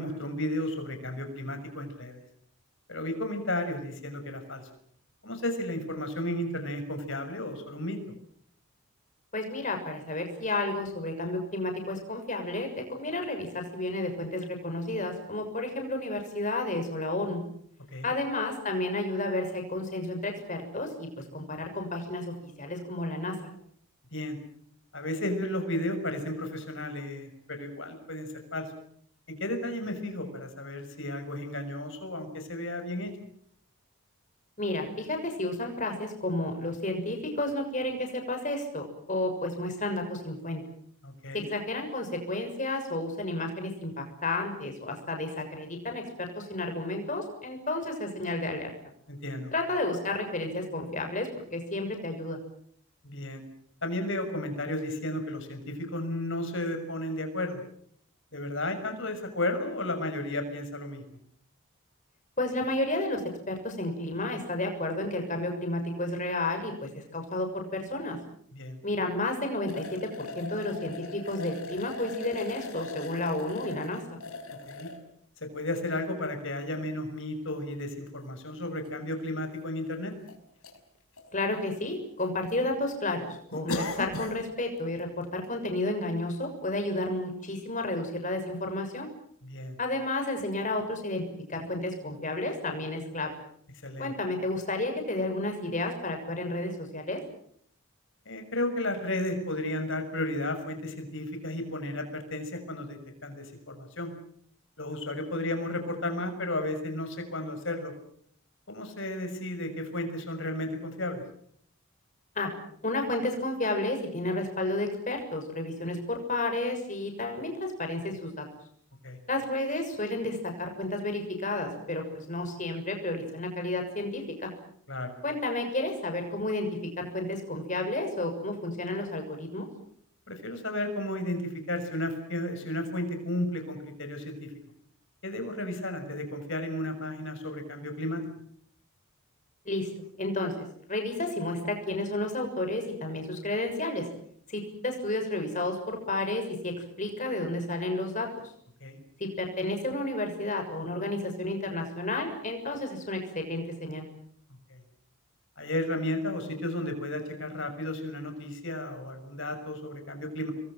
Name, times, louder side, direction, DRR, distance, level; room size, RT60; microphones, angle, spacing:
voice 1, 0.0-2.2 2.9-4.7 5.2-8.0 17.9-18.1 24.1-24.4 24.9-28.7 29.3-33.1 41.0-41.5 49.1-49.5 53.0-53.4 53.8-57.6 58.3-61.0 68.6-68.8 74.7-74.9 75.4-80.1 89.4-89.8 93.8-94.1 98.3-104.1 104.8-107.9 108.7-111.2 119.0-119.2 124.9-125.2 130.3-134.5 135.2-138.2 148.8-149.0 154.7-154.8 155.6-160.5, left 1 dB, 60° left, 7 dB, 6.2 m, -33 dB
voice 2, 9.3-17.4 18.0-23.3 34.6-40.6 41.3-48.7 49.5-52.4 62.4-63.2 63.5-68.2 68.8-74.2 81.3-83.3 83.5-89.1 89.8-91.2 91.5-93.4 94.0-97.2 112.3-118.4 119.3-124.5 125.2-126.7 127.0-129.7 139.6-144.1 144.5-148.3 149.2-154.1, left 2 dB, 35° left, 5 dB, 6.6 m, -32 dB
sound 1, 69.6-75.0 75.7-75.8 77.4-77.5 77.8-77.9 78.9-79.0 79.2-79.3 79.9-80.4 80.6-80.8 81.2-81.9 82.2-82.5 82.9-83.0 83.5-84.4 84.8-85.0 85.4-85.5, left 2 dB, 80° left, 5.4 m, -39 dB
29.5 x 22.5 x 7.6 m, 0.66 s
head